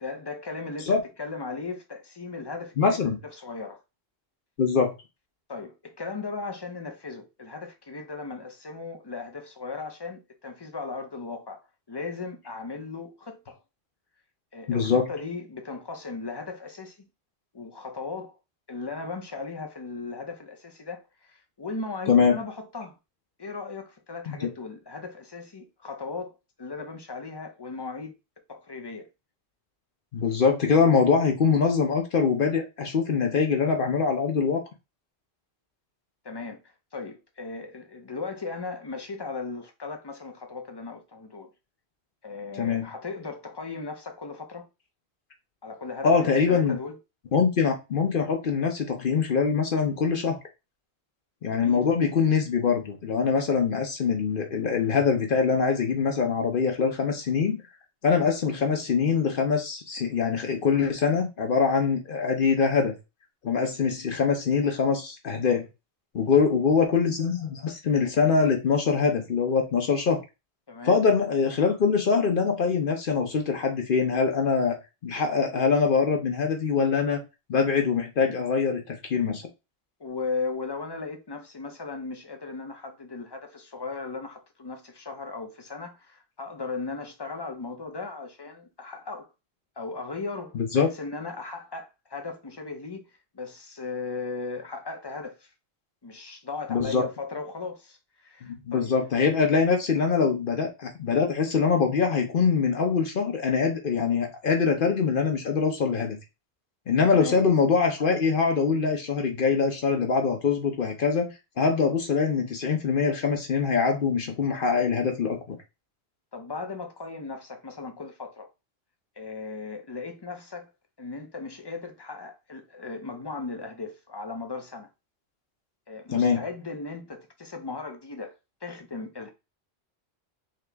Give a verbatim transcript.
ده ده الكلام اللي أنت بالضبط. بتتكلم عليه في تقسيم الهدف الكبير مثلًا. لأهداف صغيرة. بالضبط. طيب الكلام ده بقى عشان ننفذه، الهدف الكبير ده لمّا نقسّمه لأهداف صغيرة عشان التنفيذ بقى على أرض الواقع، لازم أعمل له خطة. آآ بالضبط. الخطة دي بتنقسم لهدف أساسي، وخطوات اللي أنا بامشي عليها في الهدف الأساسي ده، والمواعيد اللي أنا تمام. باحطها. إيه رأيك في التلات حاجات ج دول؟ هدف أساسي، خطوات اللي أنا بامشي عليها، والمواعيد التقريبية. بالضبط كده الموضوع هيكون منظَّم أكتر، وبادئ أشوف النتايج اللي أنا باعمله على أرض الواقع. تمام. طيب آآ دلوقتي أنا مشيت على التلات مثلًا خطوات اللي أنا قُلتهم دول، آآ تمام. هتقدر تقيّم نَفْسك كل فترة على كل هدف آه من التلاتة تقريبًا دول؟ ممكن أ ممكن أحُط لنَفْسي تقييم خلال مثلًا كل شهر. يعني جميل. الموضوع بيكون نسبي برضه، لو أنا مثلًا مقسّم ال ال الهدف بتاعي اللي أنا عايز أجيب مثلًا عربية خلال خمس سنين، فأنا مقسّم الخمس سنين لخمس س يعني خ كل سنة عبارة عن أدي ده هدف، ومقسّم الس خمس سنين لخمس أهداف، وجو وجوّه كل سنة مقسّم السنة لاتناشر هدف، اللي هو اتناشر شهر. تمام. فاقدر ن خلال كل شهر إن أنا أقيّم نَفْسي أنا وصلت لحد فين، هل أنا محقق هل أنا باقرّب من هدفي والّا أنا بابعد ومحتاج أغيّر التفكير مثلًا. و ولو أنا لقيت نَفْسي مثلًا مش قادر إن أنا أحدد الهدف الصغير اللي أنا حطيته لنَفْسي في شهر أو في سنة، أقدر إن أنا أشتغل على الموضوع ده عشان أحققه، أو أغيّره، بالضبط. بحيث إن أنا أحقق هدف مشابه ليه، بس حققت هدف، مش ضاعت عليّا بالضبط. الفترة وخلاص. طيب بالضبط، هيبقى تلاقي نفسي اللي أنا لو بدأ بدأت أحس إن أنا باضيع هيكون من أول شهر أنا قاد يعني قادر أترجم إن أنا مش قادر أوصل لهدفي، إنما لو سايب تمام. الموضوع عشوائي هاقعد أقول لأ الشهر الجاي، لأ الشهر اللي بعده هتضبط وهكذا، فهابدأ أبُص ألاقي إن تسعين في المية الخمس سنين هيعدّوا ومش هاكون محقق الهدف الأكبر. طب بعد ما تقيّم نَفْسك مثلًا كل فترة، آآ لقيت نَفْسك إن أنت مش قادر تحقق ال آآ مجموعة من الأهداف على مدار سنة، آآ تمام. مستعد إن أنت تكتسب مهارة جديدة تخدم ال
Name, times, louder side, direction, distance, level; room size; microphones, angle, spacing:
voice 1, 0.0-3.8 5.5-13.6 14.5-17.1 17.5-18.4 18.7-23.0 23.4-28.1 28.5-29.1 36.2-41.5 42.2-44.7 45.6-47.0 51.5-51.8 70.7-71.0 80.0-89.3 89.8-93.1 93.3-95.5 96.0-98.9 107.1-107.4 116.3-118.5 119.2-120.7 121.0-124.9 125.9-129.3, left 4 dB, 30° left, 0.5 m, -37 dB
voice 2, 2.8-3.2 4.6-4.9 14.7-15.0 22.1-22.3 24.3-24.5 30.1-34.6 42.6-42.9 46.0-46.8 47.3-50.4 51.4-57.6 58.0-62.9 63.4-65.7 66.1-70.2 70.8-74.8 75.0-77.2 77.5-79.5 90.5-90.9 96.7-97.0 98.4-106.2 106.9-111.3 111.6-115.6 126.1-126.4, left 5 dB, 55° left, 0.9 m, -23 dB
3.8 x 2.9 x 3.4 m
omnidirectional pair, 1.1 m